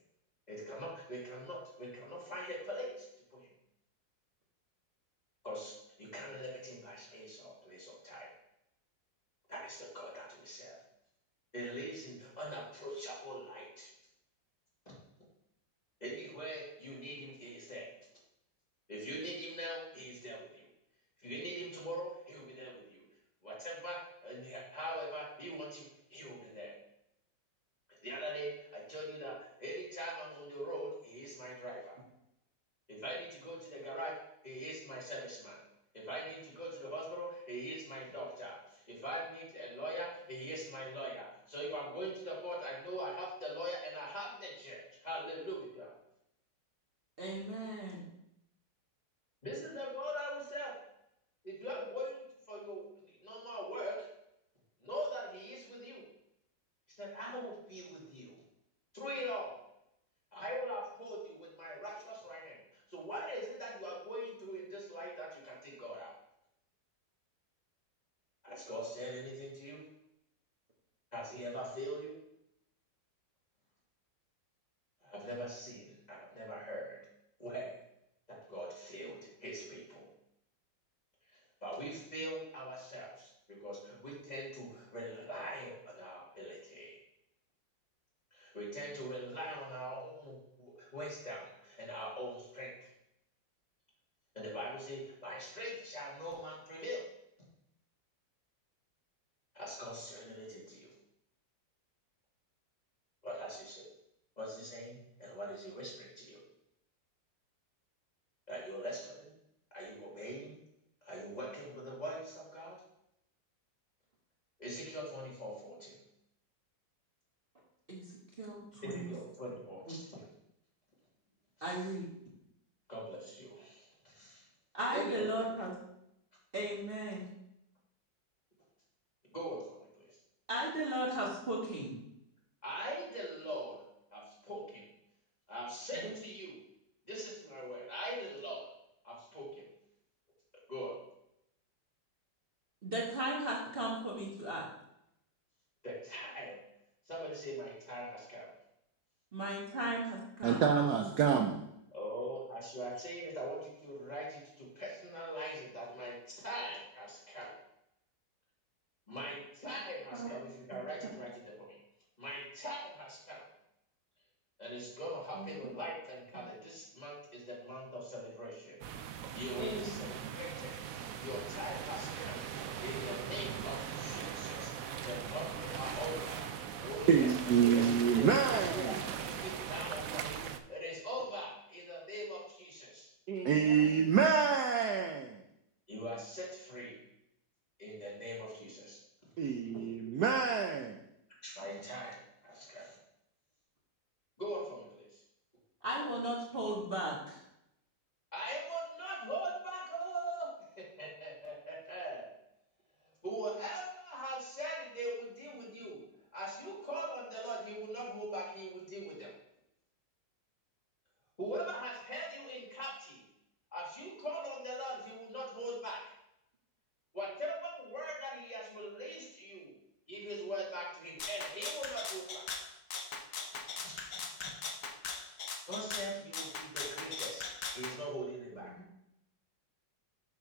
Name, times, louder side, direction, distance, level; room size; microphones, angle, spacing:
voice 1, 0.5-3.5 5.4-8.3 9.5-10.8 11.5-13.9 14.9-15.0 16.0-17.9 18.9-20.7 21.2-23.0 23.4-26.7 27.9-32.0 32.9-34.1 34.4-35.6 35.9-45.9 49.4-50.7 51.4-54.1 54.8-56.0 56.9-58.4 58.9-59.6 60.3-66.1 68.4-69.8 71.1-72.1 75.0-77.0 77.4-77.8 78.3-80.1 81.6-87.0 88.3-92.9 94.3-97.0 99.5-100.9 103.2-103.9 104.4-106.4 108.5-109.3 109.7-110.6 111.0-112.8 114.6-116.0 118.8-120.2 122.9-124.5 124.9-125.4 129.3-130.2 132.6-133.8 134.1-134.8 135.5-136.5 137.1-138.7 139.0-139.7 140.7-140.9 145.8-146.6 147.1-148.5 151.9-157.5 159.1-161.8 162.2-163.4 164.6-168.8 169.3-183.1 185.9-187.0 187.8-189.0 191.4-193.0 194.4-195.2 195.9-196.0 198.3-202.3 203.2-206.0 206.3-209.3 211.4-213.2 213.7-216.0 217.1-219.7 220.1-222.4 223.8-223.9 224.3-224.4 225.7-227.5 227.7-228.7, equal, 20° left, 2.3 m, -42 dB
voice 2, 47.2-48.0 117.9-118.0 118.4-119.1 119.9-120.0 121.6-122.1 124.7-125.7 126.5-127.3 130.5-132.0 136.0-136.1 142.8-144.7 149.3-150.6 160.1-160.3 165.3-165.5 169.6-170.0 195.8-197.4 228.7-228.8, right 1 dB, 30° right, 1.4 m, -37 dB
voice 3, 150.4-151.6 177.1-179.0 183.3-185.4 189.4-190.9, right 7 dB, 70° right, 1.0 m, -28 dB
sound 1, 168.8-180.6, right 9 dB, 85° right, 0.7 m, -40 dB
Rattle (instrument), 221.2-227.9, left 5 dB, 55° left, 1.1 m, -40 dB
7.7 x 3.8 x 5.7 m
omnidirectional pair, 2.0 m